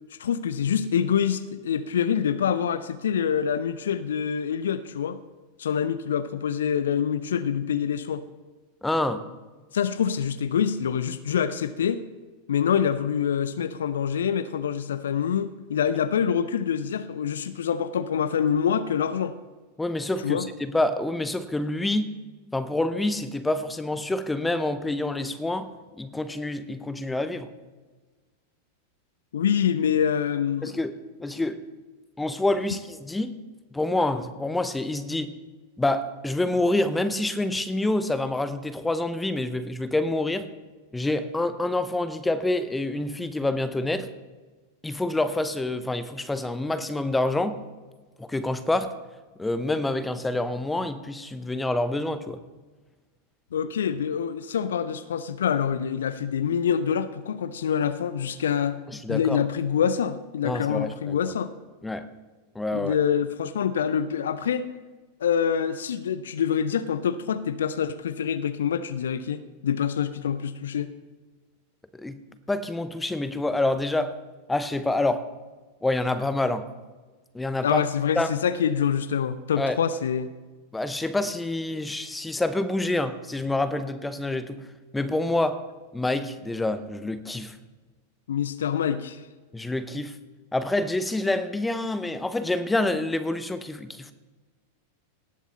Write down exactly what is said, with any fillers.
Je trouve que c'est juste égoïste et puéril de ne pas avoir accepté le- la mutuelle de Elliot, tu vois. Son ami qui lui a proposé la une mutuelle de lui payer les soins. Ah, Ça, je trouve, c'est juste égoïste. Il aurait juste dû accepter. Mais non, il a voulu euh, se mettre en danger, mettre en danger sa famille. Il a, il a pas eu le recul de se dire, je suis plus important pour ma famille, moi, que l'argent. ouais, mais sauf Tu que vois? c'était pas. Oui, mais sauf que lui, enfin pour lui, c'était pas forcément sûr que même en payant les soins, il continue, il continue à vivre. Oui, mais euh, Parce que, parce que, en soi, lui, ce qu'il se dit, pour moi, hein, pour moi, c'est, il se dit, bah, je vais mourir, même si je fais une chimio, ça va me rajouter trois ans de vie, mais je vais, je vais quand même mourir. J'ai un, un enfant handicapé et une fille qui va bientôt naître. Il faut que je leur fasse, euh, enfin, il faut que je fasse un maximum d'argent pour que quand je parte, euh, même avec un salaire en moins, ils puissent subvenir à leurs besoins, tu vois. ok, mais oh, si on part de ce principe-là, alors il a, il a fait des millions de dollars, pourquoi continuer à la fin jusqu'à... Je suis Il a, il a d'accord. pris goût à ça. Il a Non, c'est clairement vrai, je suis pris goût à d'accord. ça. Ouais, ouais, ouais, ouais. Euh, franchement, le, per- le per- après, euh, si je de- tu devrais dire ton top trois de tes personnages préférés de Breaking Bad, tu dirais qui? Des personnages qui t'ont le plus touché? Euh, Pas qui m'ont touché, mais tu vois, alors déjà, ah, je sais pas, alors, ouais, il y en a pas mal, hein. Il y en a Ah pas ouais, c'est vrai, c'est mal. ça qui est dur justement. Top Ouais. trois c'est... Bah, je sais pas si, si ça peut bouger, hein, si je me rappelle d'autres personnages et tout. Mais pour moi, Mike, déjà, je le kiffe. Mister Mike. Je le kiffe. Après, Jesse, je l'aime bien, mais en fait, j'aime bien l'évolution qu'il qu'il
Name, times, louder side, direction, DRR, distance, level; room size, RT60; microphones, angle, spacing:
voice 1, 0.2-5.2 5.6-8.2 9.7-12.0 12.5-19.3 20.2-20.5 29.3-30.8 53.5-58.8 59.1-61.5 62.7-64.6 65.2-70.9 77.6-80.3 88.3-89.2, left 8 dB, 65° left, 12 dB, 0.5 m, -26 dB
voice 2, 8.8-9.2 19.8-22.1 22.5-27.5 30.6-30.9 31.2-31.6 32.2-33.3 33.7-35.3 35.8-40.5 40.9-44.1 44.8-47.6 48.2-48.9 49.4-52.4 58.9-59.4 60.4-61.2 61.8-62.1 62.5-63.0 71.9-72.2 72.5-74.1 74.5-75.3 75.8-76.7 77.3-77.9 78.1-78.3 79.6-79.8 80.7-84.7 84.9-85.6 85.9-87.6 89.5-90.2 90.5-94.1, left 2 dB, 10° left, 13 dB, 0.8 m, -27 dB
18.0 x 7.3 x 4.2 m, 1.3 s
figure-of-eight pair, 90°, 0 cm